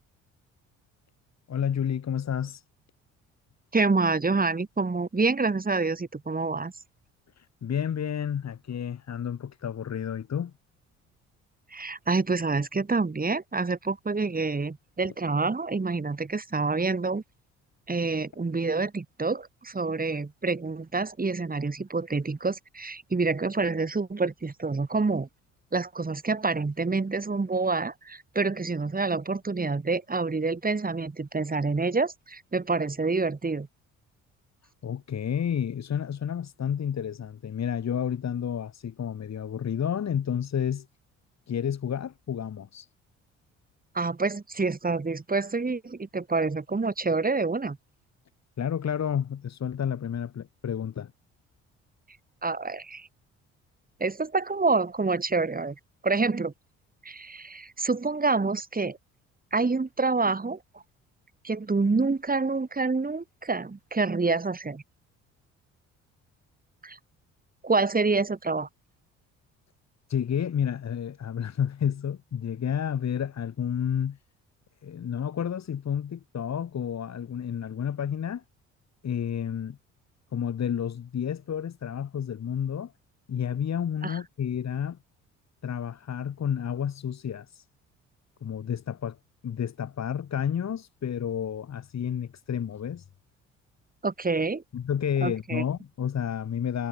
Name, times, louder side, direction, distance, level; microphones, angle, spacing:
voice 1, 1.5-2.6 7.6-10.5 34.8-40.9 41.5-42.9 48.6-51.1 70.1-74.2 74.8-78.4 79.0-79.8 80.3-82.9 83.3-85.0 85.6-87.5 88.4-89.2 89.4-93.0 94.7-96.9, left 8 dB, 45° left, 6.8 m, -30 dB
voice 2, 3.7-6.7 11.7-17.2 17.9-25.3 25.7-33.7 43.9-47.8 52.4-53.1 54.0-56.5 57.0-59.0 59.5-60.8 61.4-64.8 66.8-67.0 67.6-68.7 84.0-84.2 94.0-94.6 95.2-95.6, right 3 dB, 25° right, 6.5 m, -27 dB
figure-of-eight pair, 50°, 37 cm